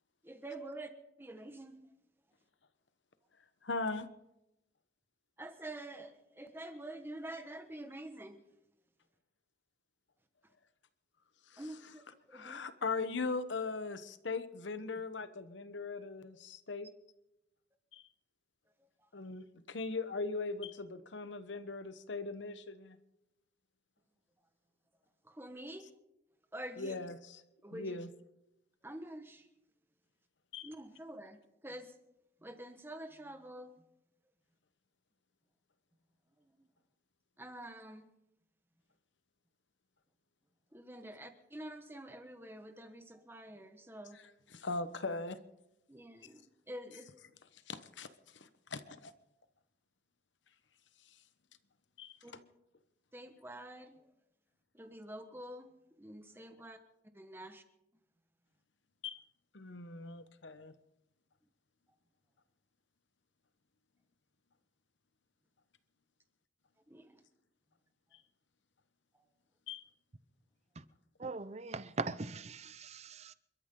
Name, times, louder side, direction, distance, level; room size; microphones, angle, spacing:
voice 1, 0.2-0.9 1.2-1.8 5.4-8.4 11.6-12.6 25.2-25.8 26.5-27.0 27.6-28.0 28.8-29.5 30.6-31.9 32.4-33.7 36.4-36.7 37.4-38.1 40.7-44.2 45.9-47.1 52.2-52.4 53.1-54.1 54.7-55.7 56.0-56.8 57.1-57.6 66.9-67.2, right 1 dB, 10° right, 1.3 m, -47 dB
voice 2, 3.6-4.1 11.5-11.6 12.3-16.9 17.9-18.0 19.1-23.0 26.8-27.2 27.7-28.1 30.5-30.7 44.5-45.4 47.7-49.1 52.0-52.2 59.0-59.2 59.5-60.7 69.7-69.8, left 3 dB, 70° left, 1.1 m, -39 dB
voice 3, 71.2-73.3, right 3 dB, 35° right, 0.6 m, -40 dB
28.5 x 13.0 x 3.8 m
head